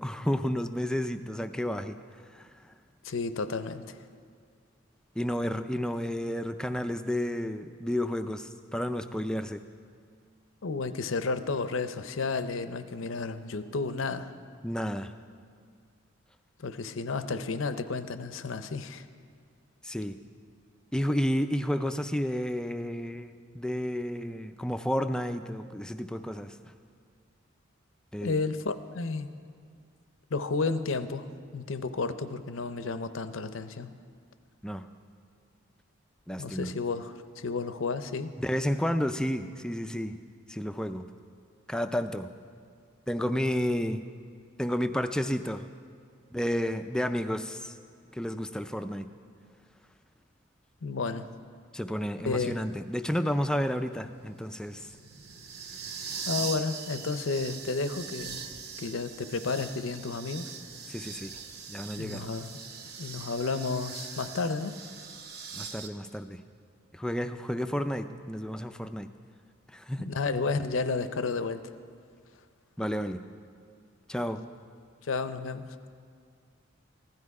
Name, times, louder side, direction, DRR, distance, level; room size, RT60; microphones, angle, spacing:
voice 1, 0.0-2.0 2.3-2.7 5.2-9.6 14.6-15.1 19.8-20.2 20.9-26.7 28.1-28.4 34.6-34.9 36.3-36.7 38.4-40.2 40.5-41.1 41.7-42.3 43.1-44.0 44.6-45.7 46.3-47.8 48.1-49.1 51.7-54.9 60.9-61.3 61.7-62.3 65.5-66.4 66.9-69.1 69.7-70.1 72.8-73.2 74.1-74.4, equal, 5° left, 9 dB, 0.4 m, -31 dB
voice 2, 3.0-3.9 10.6-14.3 16.6-19.0 28.2-29.3 30.3-33.9 36.4-38.3 50.8-51.3 52.2-52.6 56.3-58.4 58.8-60.5 62.0-62.6 63.0-64.8 70.0-71.6 75.0-75.7, left 4 dB, 80° left, 11 dB, 0.6 m, -32 dB
sound 1, 52.9-65.9, right 6 dB, 50° right, 0.9 m, -42 dB
15.5 x 12.5 x 4.8 m, 2.1 s
head